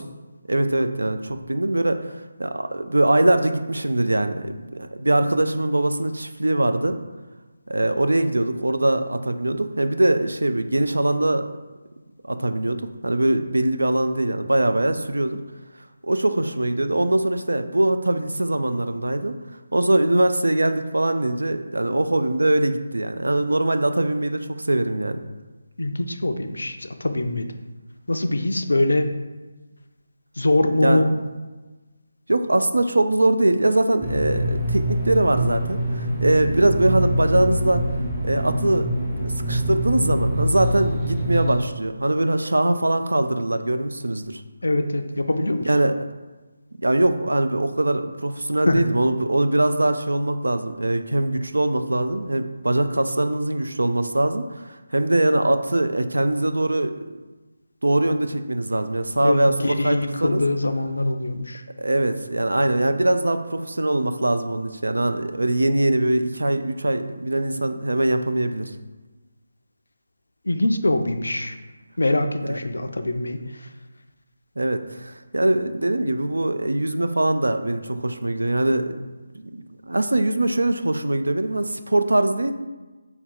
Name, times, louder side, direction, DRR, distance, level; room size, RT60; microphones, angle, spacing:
voice 1, 0.5-2.0 2.4-7.0 7.7-11.4 12.2-15.4 16.0-19.3 19.7-25.2 30.8-31.0 32.3-37.8 38.2-38.9 39.2-44.4 45.6-45.9 46.8-57.2 57.8-60.4 61.8-68.7 72.4-72.6 74.6-79.0 79.3-82.5, right 1 dB, 70° right, 8 dB, 0.3 m, -22 dB
voice 2, 25.8-27.5 28.1-29.1 30.4-31.2 44.6-45.7 48.7-48.8 59.2-61.6 70.5-71.6 72.0-73.7, left 2 dB, 65° left, 7 dB, 0.3 m, -23 dB
sound 1, 34.0-41.5, equal, 10° right, 0.6 m, -25 dB
4.1 x 2.3 x 3.7 m, 1.2 s
figure-of-eight pair, 155°, 0 cm